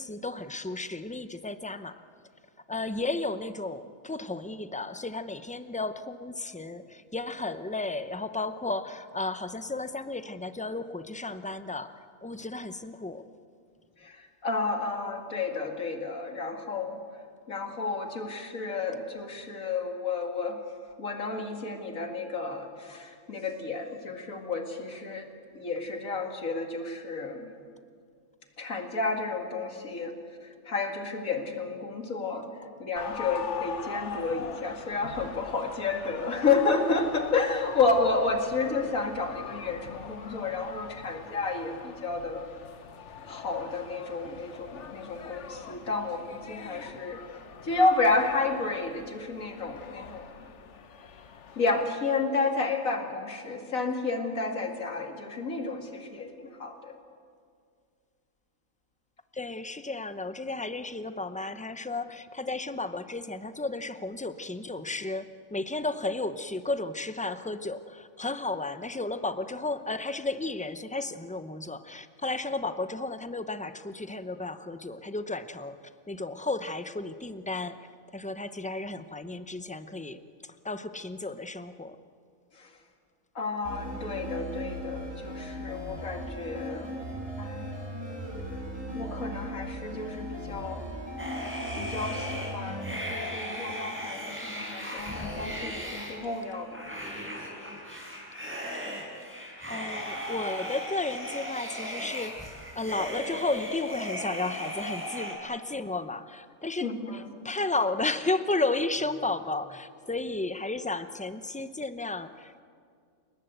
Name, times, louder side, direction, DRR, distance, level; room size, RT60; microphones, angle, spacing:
voice 1, 0.0-1.9 2.7-13.2 59.3-75.8 76.1-77.9 78.1-80.2 80.6-82.0 99.7-112.6, left 2 dB, 10° left, 11 dB, 0.5 m, -33 dB
voice 2, 14.0-17.0 17.5-20.6 21.0-25.3 25.5-27.5 28.6-30.2 30.7-42.5 43.3-47.2 47.6-50.3 51.6-56.9 82.6-82.7 83.3-86.9 87.4-87.7 88.9-90.9 91.8-96.8 106.8-107.3, left 3 dB, 80° left, 4 dB, 2.8 m, -31 dB
sound 1, 33.0-51.9, left 6 dB, 60° left, 1.3 m, -42 dB
sound 2, 83.6-93.0, equal, 25° right, 6.5 m, -38 dB
sound 3, 91.2-105.4, equal, 10° right, 4.9 m, -37 dB
29.0 x 19.0 x 8.1 m, 2.1 s
omnidirectional pair, 1.4 m